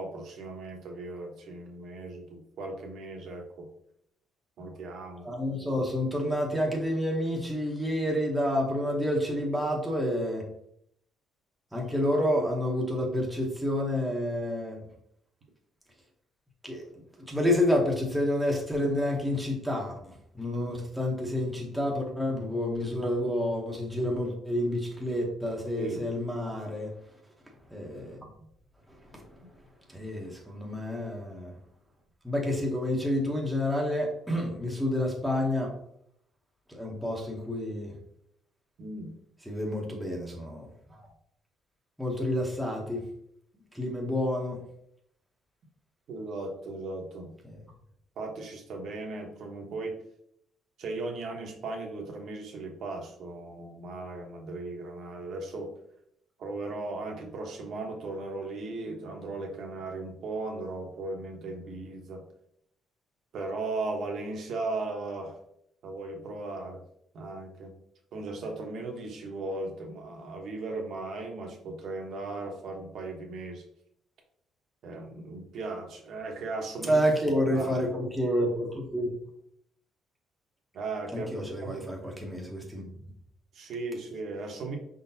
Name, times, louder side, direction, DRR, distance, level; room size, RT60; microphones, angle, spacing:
voice 1, 0.0-3.7 4.6-5.3 25.8-26.1 38.8-39.1 46.1-47.4 48.2-49.9 50.8-55.7 56.4-62.2 63.3-65.4 65.8-66.8 67.1-67.7 68.1-73.6 74.8-77.0 77.5-77.9 80.7-81.8 83.5-84.8, right 3 dB, 60° right, 2 dB, 1.0 m, -37 dB
voice 2, 5.2-10.5 11.7-14.8 16.6-16.8 17.3-26.9 27.7-28.2 29.1-29.2 29.9-31.5 32.2-35.8 36.7-38.0 39.5-41.1 42.0-43.1 43.7-44.6 76.8-79.1 81.1-82.8, left 1 dB, 5° right, -1 dB, 0.8 m, -29 dB
5.0 x 3.8 x 2.7 m, 0.72 s
cardioid pair, 140°, 0 cm